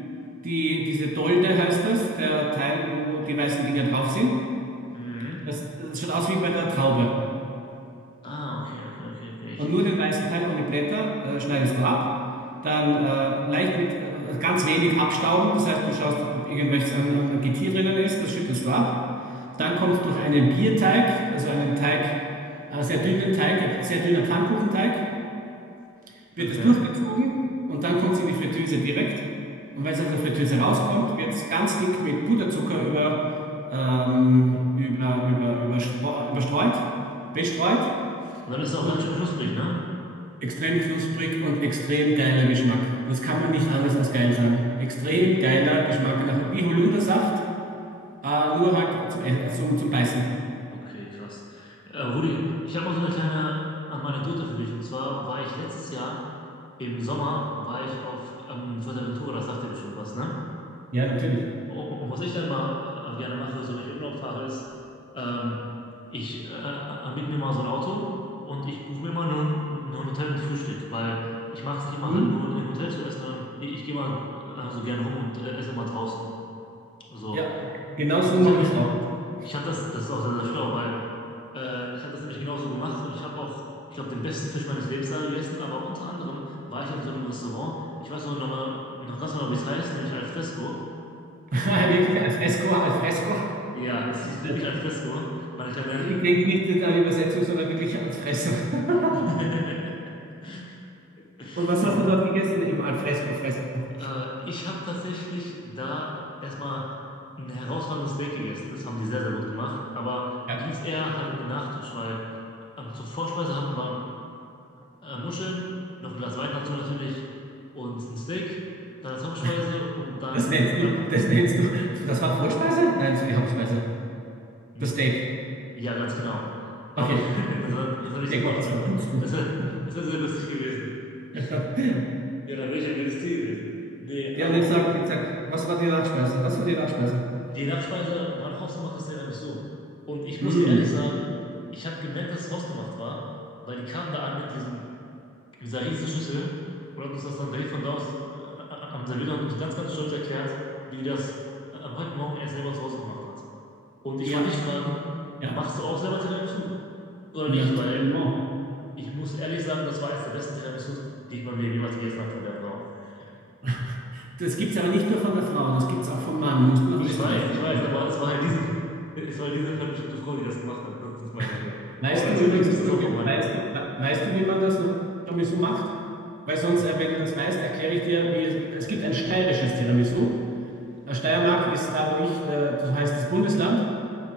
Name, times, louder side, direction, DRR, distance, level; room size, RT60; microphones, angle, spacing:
voice 1, 0.4-4.3 5.5-7.1 9.6-12.1 12.6-18.9 19.6-22.1 22.7-25.0 26.4-27.4 27.7-29.1 29.8-33.2 33.7-36.8 37.3-37.9 38.8-38.9 40.4-47.3 48.2-50.3 60.9-61.4 72.0-72.3 77.3-78.9 91.5-93.4 94.4-94.6 96.0-99.3 101.6-103.9 110.5-110.6 119.4-119.5 120.3-123.8 124.8-125.2 127.0-127.2 127.7-127.8 128.3-129.2 131.3-132.1 134.4-135.2 135.5-137.2 140.4-140.9 154.2-154.5 155.4-155.6 157.5-158.3 163.6-167.4 171.4-171.6 172.0-174.9 175.3-175.8 176.5-180.3 181.1-183.8, right 1 dB, 40° right, 0 dB, 0.6 m, -23 dB
voice 2, 4.9-5.5 8.2-9.7 26.4-26.8 30.5-30.9 34.5-34.6 38.5-39.8 50.7-53.6 53.9-56.2 56.8-60.4 61.7-64.6 65.1-65.7 66.1-68.1 68.4-76.2 77.1-77.4 78.2-78.7 79.4-80.9 81.5-83.6 83.9-90.8 91.6-92.0 93.7-96.1 99.1-100.8 101.4-102.0 104.0-106.9 107.4-112.2 112.8-114.0 115.0-115.7 116.0-117.2 117.7-118.6 119.0-120.9 124.7-124.9 125.8-128.9 129.2-129.5 129.9-130.9 131.3-131.5 132.5-133.7 134.0-134.8 137.5-139.6 140.1-141.3 141.7-143.2 143.6-144.8 145.6-146.5 147.0-150.5 150.9-151.3 151.7-153.3 154.0-155.0 155.4-156.7 157.3-158.0 159.0-161.0 161.3-163.3 167.0-168.7 169.2-171.7 172.1-173.3 176.8-176.9, left 1 dB, 25° left, -2 dB, 0.6 m, -30 dB
8.5 x 4.5 x 3.0 m, 2.6 s
head